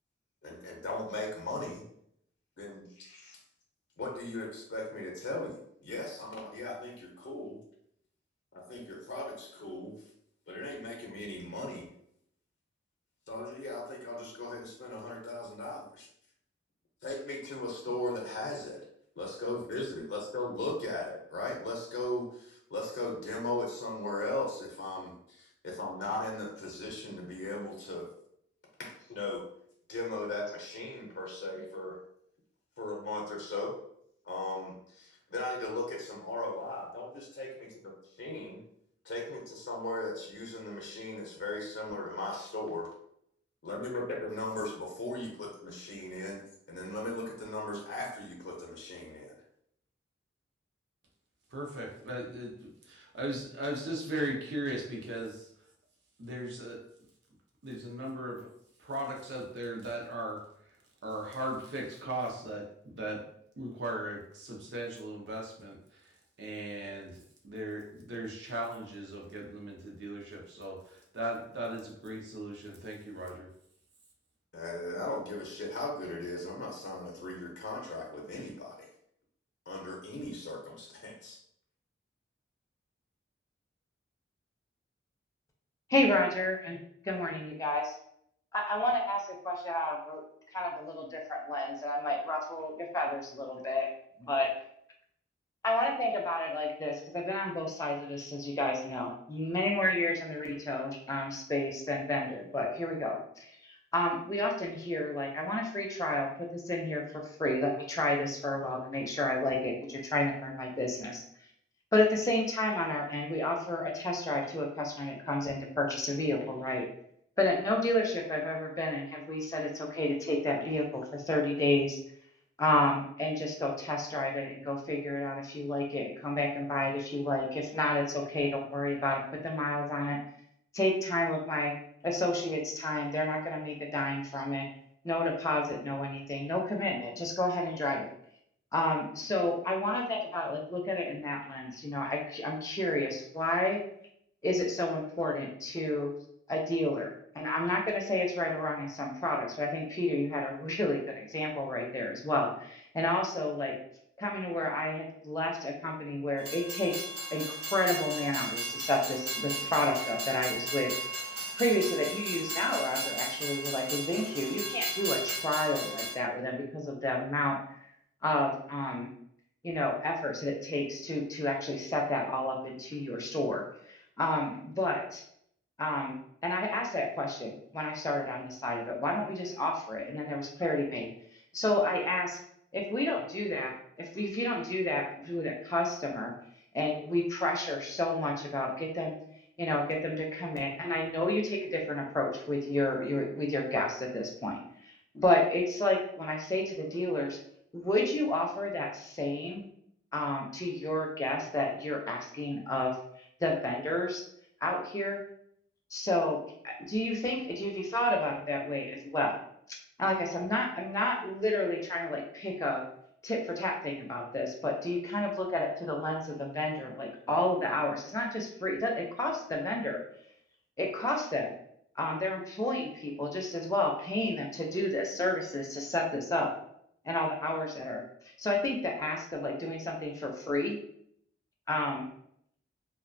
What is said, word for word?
and, and don't make money, then what do you expect me to tell you? Yes, I'm like, yeah, I think you're cool. I think your product's cool, but it ain't making me any money. So yeah, I think I'll just go ahead and spend a hundred thousand dollars. Take me to a store that has it. Let's go visit it. Let's go look at it, right? Let's go, let's go demo it somewhere else if I'm if I'm not in the position to be able to, you know, demo that machine per se for for a month or so. Um, then I need to look at some R O I. Don't just take me to the machine. Take me to somewhere that's using the machine that's very similar to my store. Let me look at the numbers before you put the machine in, and then let me look at the numbers after you put the machine in. Perfect. I was I was just very curious because there's a there's a number of products out there that are are hard fixed costs that that require a substantial investment, and there there's challenges of getting them into dealerships. So that that is a great solution. Thank you, Roger. Uh, I don't give a shit how good it is. I'm not signing a three-year contract with anybody under any circumstance. Hey, Roger, and good morning, you guys. I, I want to ask a question out of a, kind of a little different lens, and I might ruffle your feathers a little bit, but I want to think about it like this because I've been on both sides of this, as you guys know, many more years in the retail um, space than vendor, but here we go. Um, we often hear like, I want a free trial, put this in here for free. Let me try this for a while to make sure I like it because you're trying to earn my business. But at the same time on our end, we offer a test drive to a customer that comes in to purchase a vehicle, right? But at no dealership I've ever been in have we said it's okay to take that vehicle for thirty days um, and just go test drive it and go figure it out if you like it and come back and buy it if you like. If not, it's okay. Don't worry about it. Put the miles on it. Take time with my associates' time. They're not going to make a dime from it. No deposit, no anything, no commitment. Just go ahead and drive it. Um, so I want to think about, like, look at it in that lens. You know, I, I'm curious, why is it so important to a dealer? And I'm not going to say it's right or wrong in some products, but I think, Peter, you had a really good example right there as well. And also, like, coming to where I had left a company where it takes incredible man hours to set this, this product up that I was with previously that you use now, Roger, actually, with like with VinQ. You can't do a trial like that with them because of the amount of um, you know, efforts that it takes to to actually set that all up into your store. Um, but um, and I asked that question when I started on this side of it. Why don't we just offer it? And then there was clarity made. So I asked, if we don't do that, if if you don't do that with a customer, and we pressure so much about get them, you know, get them to commit. And I know you take a different approach with your your with your guests at this point, but it's like when I say to the dealers, would you offer that same um, to your guests that you're asking of the vendors out here? So do you think, do you, have you thought about it that way as well? And like I said, I'm not, I'm not literally trying to like pick a tit for tat thing about this, but do you kind of look at it through the lens of the vendor, like all of the hours? It's not just free. It, it costs the vendor. It costs them. Um, they're employing people just as well, paying them to do this services, to set this up, and all the hours that are. So I think the ask of like doing something for free, um,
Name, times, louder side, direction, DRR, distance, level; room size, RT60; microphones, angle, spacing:
voice 1, 0.4-1.8 2.6-3.4 4.0-7.5 8.5-10.0 10.5-11.9 13.3-15.8 17.0-18.8 19.2-25.1 25.6-28.1 28.8-29.4 29.9-32.0 32.8-33.7 34.2-38.6 39.0-42.9 43.6-46.4 46.7-49.4 74.5-78.9 79.7-81.4, left 2 dB, 85° left, -1 dB, 0.5 m, -38 dB
voice 2, 51.5-55.5 56.2-56.8 57.6-58.5 58.8-60.4 61.0-63.2 63.6-66.1 66.4-73.5, right 1 dB, 75° right, 0 dB, 0.6 m, -38 dB
voice 3, 85.9-86.8 87.0-88.0 88.5-90.2 90.5-93.9 94.2-94.5 95.6-103.5 103.9-106.3 106.5-111.2 111.9-116.9 117.4-122.0 122.6-130.2 130.7-131.7 132.0-134.7 135.0-138.1 138.7-143.8 144.4-146.1 146.5-147.1 147.3-153.7 154.2-160.9 161.2-161.3 161.6-167.6 168.2-169.1 169.6-173.6 173.9-175.2 175.8-176.2 176.4-181.1 181.5-182.4 182.7-186.3 186.7-189.1 189.6-197.4 197.7-199.6 200.1-204.2 204.6-205.2 205.9-209.4 210.0-212.8 213.2-220.0 220.8-221.5 222.0-226.5 227.0-228.0 228.4-230.8 231.7-232.1, left 1 dB, 20° left, 0 dB, 0.4 m, -31 dB
Train, 156.4-166.1, right 1 dB, 35° right, 0.6 m, -36 dB
2.3 x 2.1 x 2.5 m, 0.68 s
head